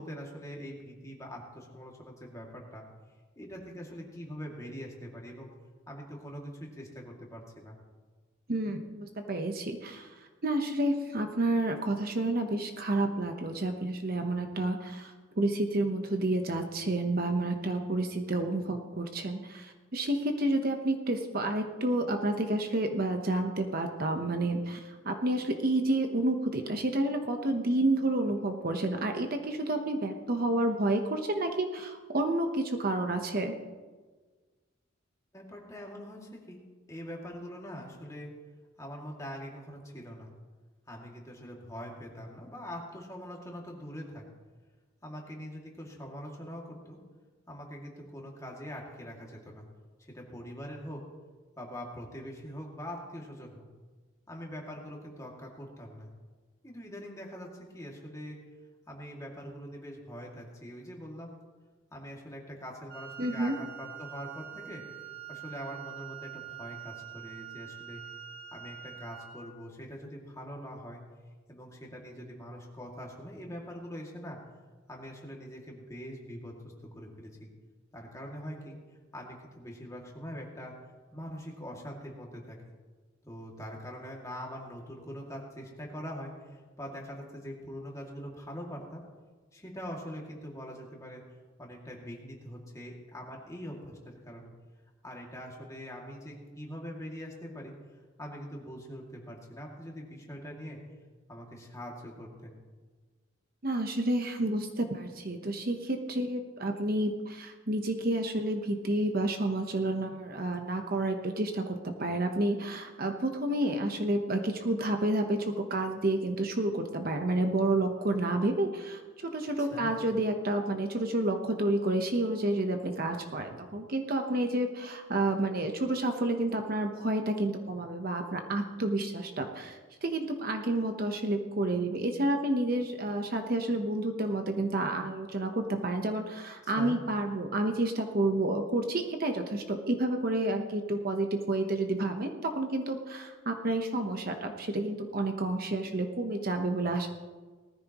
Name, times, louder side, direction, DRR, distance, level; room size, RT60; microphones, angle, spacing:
voice 1, 0.0-2.8 3.4-5.5 5.9-7.7 35.3-36.6 36.9-38.3 38.8-40.3 40.9-44.2 45.0-47.0 47.5-49.6 50.0-51.0 51.6-53.6 54.3-56.1 56.6-58.4 58.9-61.3 61.9-64.8 65.3-68.0 68.5-71.0 71.5-74.4 74.9-77.4 77.9-78.8 79.1-80.7 81.1-82.6 83.2-89.0 89.5-91.2 91.6-94.5 95.0-97.7 98.2-100.8 101.3-102.6 119.6-119.9 136.6-137.0, equal, 15° left, -1 dB, 2.3 m, -43 dB
voice 2, 8.5-10.1 10.4-33.5 63.2-63.6 103.6-147.1, right 1 dB, 50° right, 5 dB, 1.0 m, -30 dB
Wind instrument woodwind instrument, 62.9-69.5, right 12 dB, 85° right, 2.9 m, -45 dB
19.5 x 14.0 x 3.0 m, 1.4 s
head